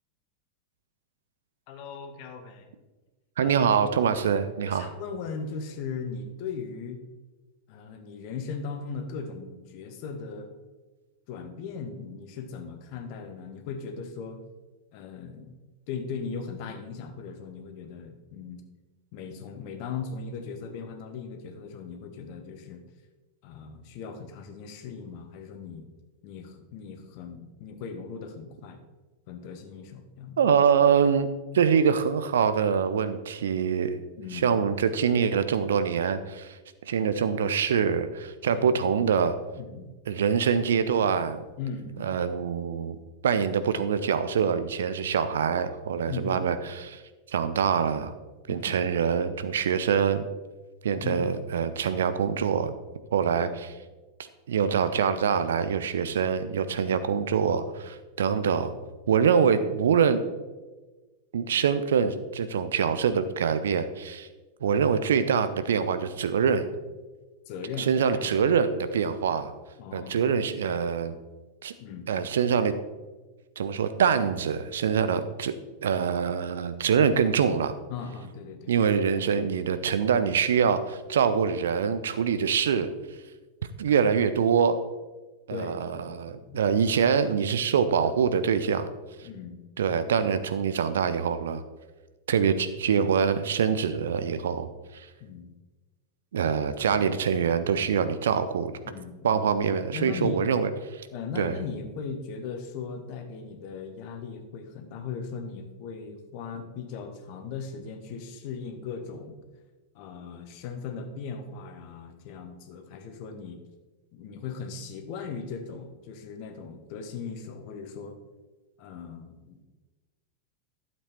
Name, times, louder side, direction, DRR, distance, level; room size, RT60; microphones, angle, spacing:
voice 1, 1.7-2.7 3.4-3.6 4.1-4.3 4.6-7.0 7.7-10.5 11.3-14.4 14.9-15.6 15.9-18.6 19.1-22.8 23.4-25.9 26.2-28.8 29.3-30.5 34.2-34.6 38.5-38.8 39.6-39.9 41.6-42.3 46.1-46.4 48.5-49.1 51.0-51.4 53.4-53.6 59.3-59.4 67.5-68.3 69.8-70.2 71.8-72.1 77.9-78.8 85.5-86.8 89.2-89.6 95.2-95.5 98.8-99.4 99.9-100.5 101.1-109.4 109.9-113.6 114.1-118.2 118.8-119.6, left 5 dB, 45° left, 7 dB, 1.4 m, -38 dB
voice 2, 3.4-4.9 30.4-33.9 34.3-36.6 36.8-39.3 40.1-41.4 42.0-43.0 43.2-47.0 47.3-48.1 48.5-50.3 50.8-52.7 53.1-53.7 54.5-58.7 59.1-60.2 61.3-64.3 64.6-66.7 67.8-69.5 69.9-71.1 71.6-71.7 72.1-72.7 73.6-75.5 75.8-77.7 78.7-82.9 83.8-84.8 85.5-88.9 89.8-91.6 92.3-95.1 96.3-98.7 99.2-101.0 101.4-101.6, right 7 dB, 65° right, 12 dB, 0.7 m, -24 dB
12.0 x 7.6 x 4.4 m, 1.2 s
figure-of-eight pair, 90°, 0 cm